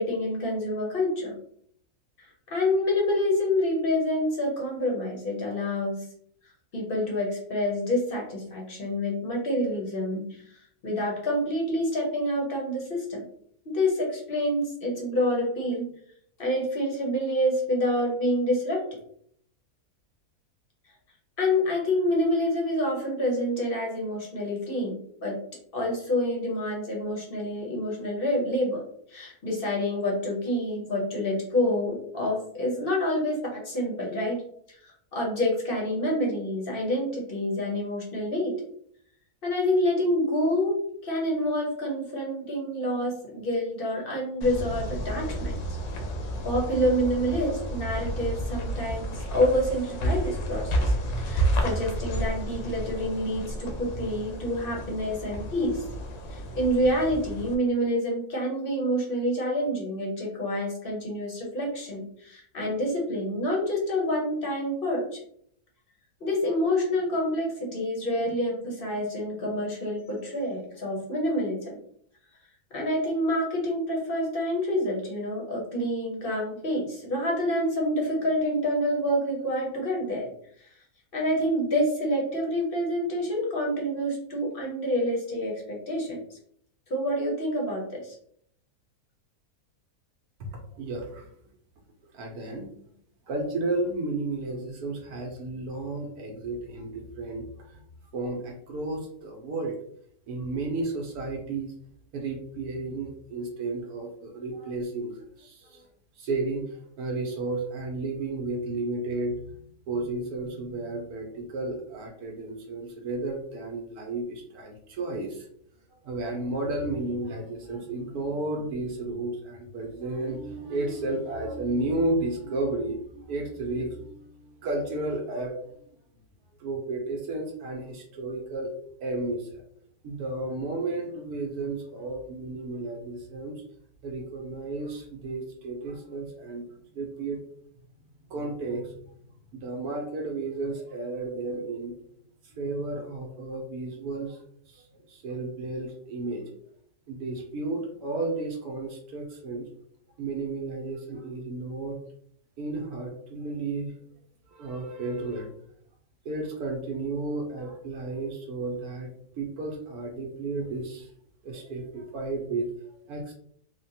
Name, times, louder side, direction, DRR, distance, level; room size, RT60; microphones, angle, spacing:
voice 1, 0.0-1.3 2.2-6.1 6.7-10.5 10.8-13.2 13.7-15.9 16.4-18.8 21.4-24.9 25.2-25.4 25.7-28.8 29.1-34.4 34.7-38.5 39.4-40.8 41.0-45.8 46.4-55.8 56.3-65.2 66.2-71.8 72.7-80.3 81.1-86.2 86.9-88.2, left 1 dB, 50° left, -2 dB, 0.7 m, -27 dB
sound 1, 44.4-57.5, right 1 dB, 70° left, 1.0 m, -31 dB
voice 2, 90.4-91.3 92.1-92.7 93.3-97.8 98.1-99.8 100.3-101.7 102.1-105.9 106.1-115.5 115.9-125.5 126.6-128.7 129.0-129.6 130.0-133.6 134.0-136.7 136.9-137.4 138.3-139.0 139.5-142.0 142.4-146.5 147.1-149.7 150.2-152.0 152.6-154.0 154.5-155.5 156.2-159.1 159.4-161.1 161.4-163.3, right 2 dB, 80° right, 1 dB, 1.1 m, -33 dB
3.2 x 2.1 x 2.6 m, 0.65 s
omnidirectional pair, 1.6 m